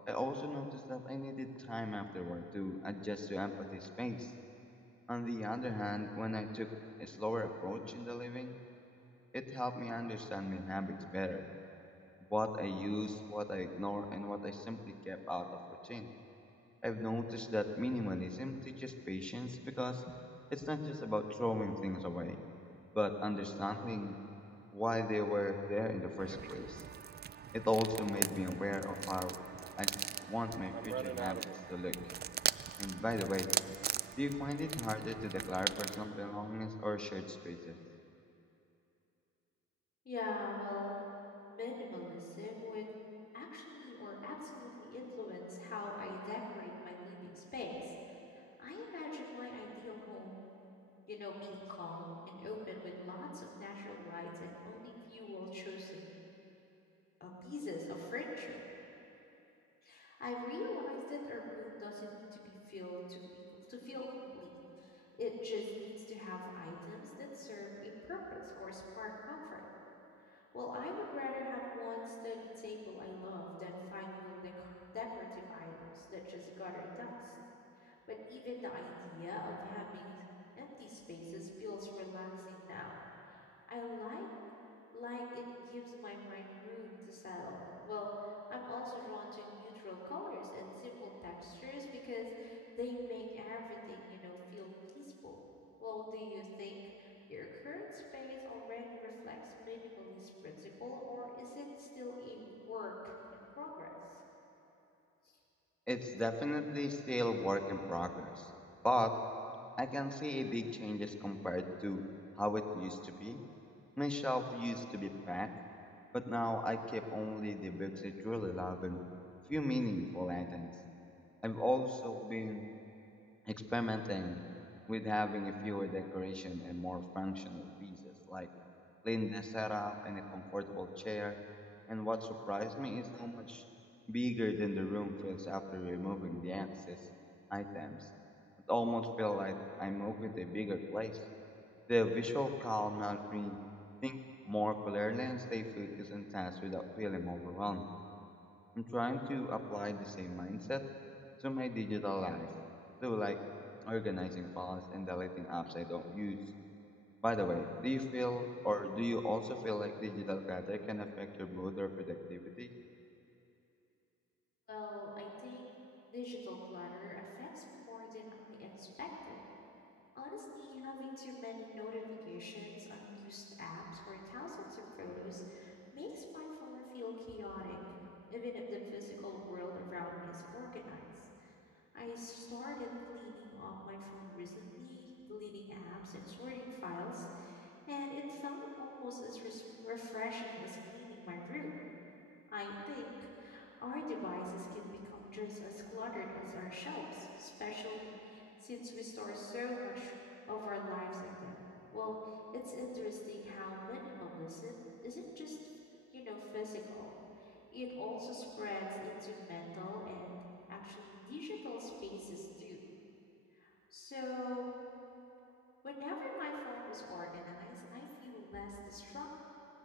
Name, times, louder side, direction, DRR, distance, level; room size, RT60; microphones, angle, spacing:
voice 1, 0.1-4.3 5.1-6.7 7.0-8.6 9.3-11.5 12.3-15.6 15.8-16.1 16.8-20.0 20.5-22.4 22.9-24.1 24.7-26.8 27.5-29.3 29.8-29.9 30.3-32.1 32.8-33.5 34.2-37.8 105.9-108.5 108.8-109.1 109.8-112.0 112.4-113.4 114.0-115.5 116.1-119.0 119.5-120.7 121.4-122.7 123.5-124.4 124.9-128.5 129.0-131.4 131.9-133.6 134.1-137.0 137.5-138.1 138.7-141.3 141.9-143.6 144.0-144.2 144.5-147.8 148.8-150.8 151.4-152.5 153.0-153.4 153.8-156.4 157.2-162.7, left 1 dB, 5° left, 4 dB, 1.7 m, -37 dB
sound 1, 26.2-36.1, right 9 dB, 35° right, 0.4 m, -40 dB
voice 2, 40.0-40.9 41.5-42.9 43.3-50.4 51.1-56.1 57.2-58.6 59.8-63.4 63.7-69.6 70.2-77.3 77.8-80.2 80.5-84.3 84.9-95.4 95.8-104.2 105.2-105.3 164.7-165.7 166.1-169.4 170.1-177.8 178.3-181.0 181.4-181.6 181.9-191.8 192.5-200.2 200.5-201.5 201.9-205.6 206.1-207.1 207.4-210.4 210.7-212.8 213.6-214.7 215.8-219.3, left 2 dB, 30° left, -2 dB, 4.5 m, -45 dB
20.0 x 17.0 x 8.1 m, 2.9 s
cardioid pair, 90°, 30 cm